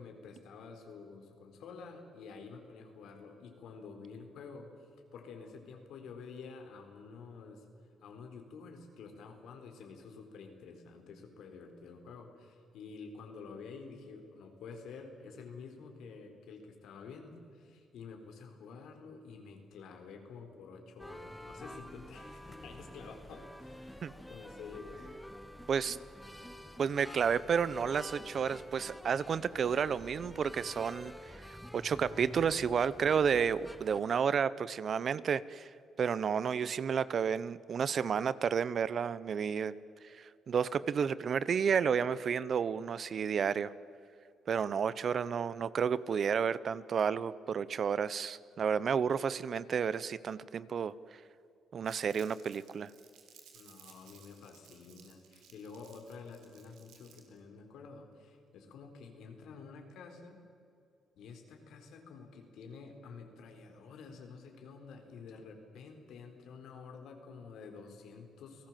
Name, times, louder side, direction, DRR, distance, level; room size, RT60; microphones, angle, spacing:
voice 1, 0.0-4.7 5.1-7.7 8.0-25.1 53.5-60.4 61.2-68.7, left 5 dB, 80° left, 4 dB, 4.0 m, -49 dB
sound 1, 21.0-34.0, left 1 dB, 5° left, 1.5 m, -49 dB
voice 2, 26.8-31.1 31.5-35.7 36.0-39.7 40.0-43.7 44.5-50.9 51.7-52.9, right 7 dB, 55° right, 17 dB, 0.8 m, -31 dB
Crumpling crinkling, 51.8-57.4, right 8 dB, 90° right, 3.8 m, -59 dB
29.5 x 18.5 x 7.5 m, 2.5 s
cardioid pair, 90°, 0 cm